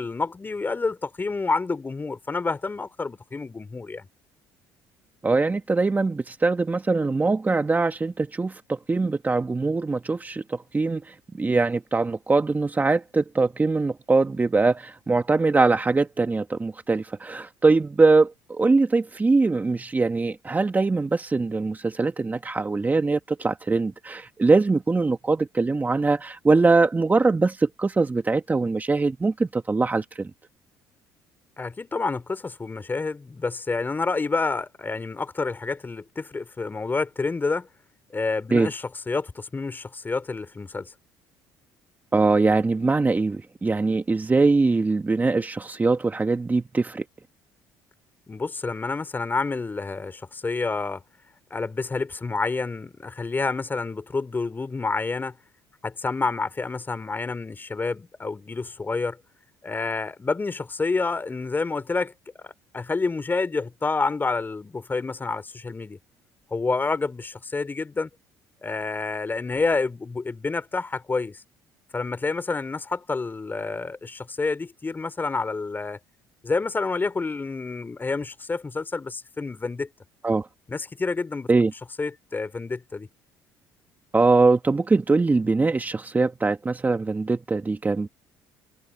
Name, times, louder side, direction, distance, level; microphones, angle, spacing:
voice 1, 0.0-4.1 31.6-37.7 38.1-40.9 48.3-51.0 51.5-55.4 55.8-59.2 59.6-62.1 62.4-66.0 66.5-68.1 68.6-71.4 71.9-76.0 76.4-79.9 80.7-81.5 82.0-83.1, left 4 dB, 25° left, 4.3 m, -28 dB
voice 2, 5.2-30.3 38.5-38.7 42.1-47.0 80.2-80.5 81.5-81.7 84.1-88.1, right 3 dB, 20° right, 1.6 m, -22 dB
supercardioid pair, 75°, 8 cm